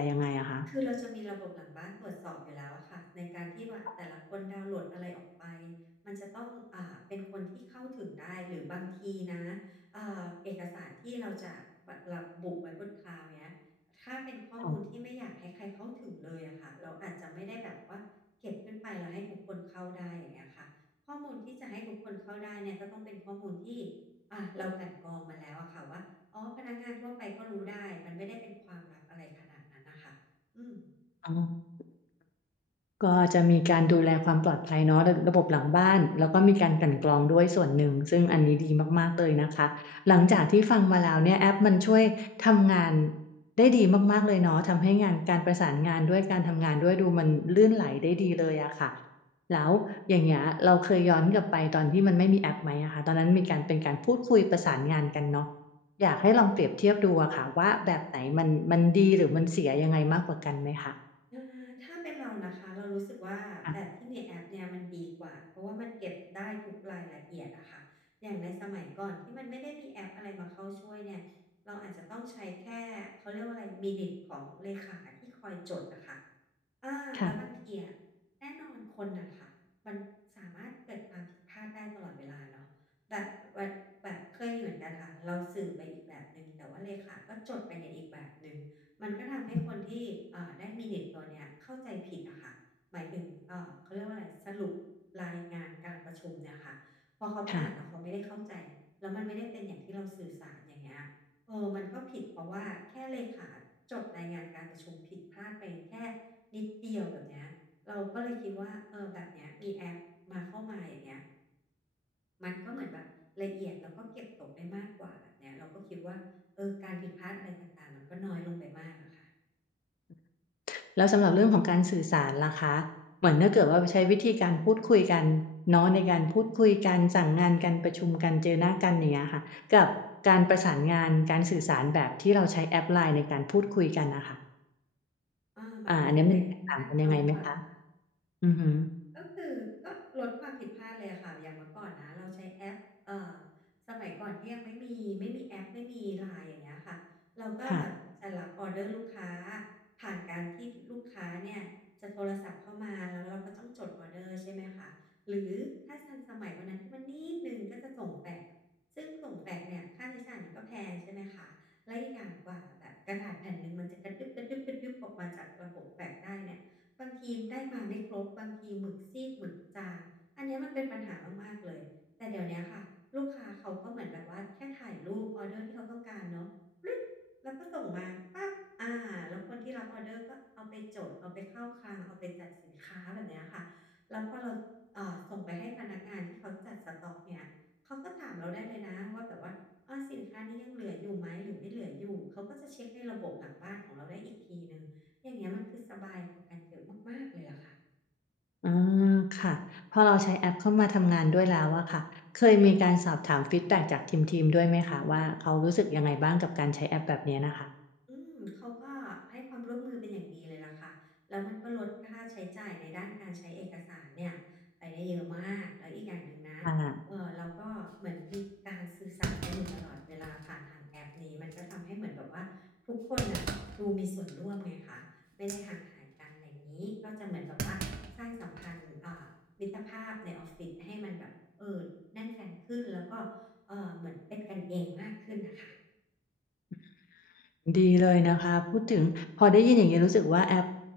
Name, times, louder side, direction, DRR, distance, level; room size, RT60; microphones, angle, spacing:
voice 1, 0.0-0.7 14.6-14.8 31.2-31.5 33.0-43.1 43.6-48.9 49.5-55.5 56.0-60.9 63.6-63.7 77.2-77.3 97.5-97.6 120.7-122.8 123.2-125.4 125.7-129.9 130.2-134.4 135.9-136.4 136.7-137.6 138.4-138.9 147.7-147.8 198.6-202.0 202.3-207.7 216.6-217.0 237.7-240.6, left 4 dB, 50° left, 10 dB, 0.3 m, -25 dB
voice 2, 0.7-5.7 6.0-13.5 13.9-18.0 18.4-20.7 21.1-23.9 24.3-26.0 26.3-30.1 30.5-30.9 61.3-67.8 68.2-71.2 71.6-75.1 75.4-76.2 76.8-77.9 78.4-79.5 79.8-80.0 80.4-82.7 83.1-83.7 84.0-88.6 89.0-92.5 92.9-94.7 95.1-96.7 97.2-98.7 99.0-101.1 101.5-103.6 103.9-105.0 105.3-106.1 106.5-107.5 107.8-110.0 110.3-111.2 112.4-113.0 113.4-116.2 116.6-119.3 135.6-136.4 136.7-137.7 139.1-142.7 143.1-143.4 143.9-147.0 147.4-147.9 148.2-149.6 150.0-151.7 152.2-154.9 155.3-158.4 159.0-166.6 167.0-170.1 170.4-171.8 172.2-172.9 173.1-176.5 176.8-177.0 177.4-178.5 178.8-184.6 184.9-186.8 187.0-187.4 187.8-189.5 189.9-194.9 195.2-196.2 196.5-197.7 208.1-210.9 211.3-216.7 217.1-223.4 223.8-225.0 225.4-227.8 228.2-229.3 229.6-231.3 231.6-231.9 232.1-233.3 233.7-235.7, left 1 dB, ahead, -6 dB, 2.1 m, -43 dB
Thump thud, 217.7-217.8 218.3-218.4 219.2-220.6 220.9-221.0 221.5-221.7 223.2-223.8 224.3-224.5 225.3-225.6 227.6-228.8 229.1-229.2 230.3-230.7, right 4 dB, 50° right, 0.4 m, -39 dB
6.7 x 3.9 x 5.8 m, 0.85 s
head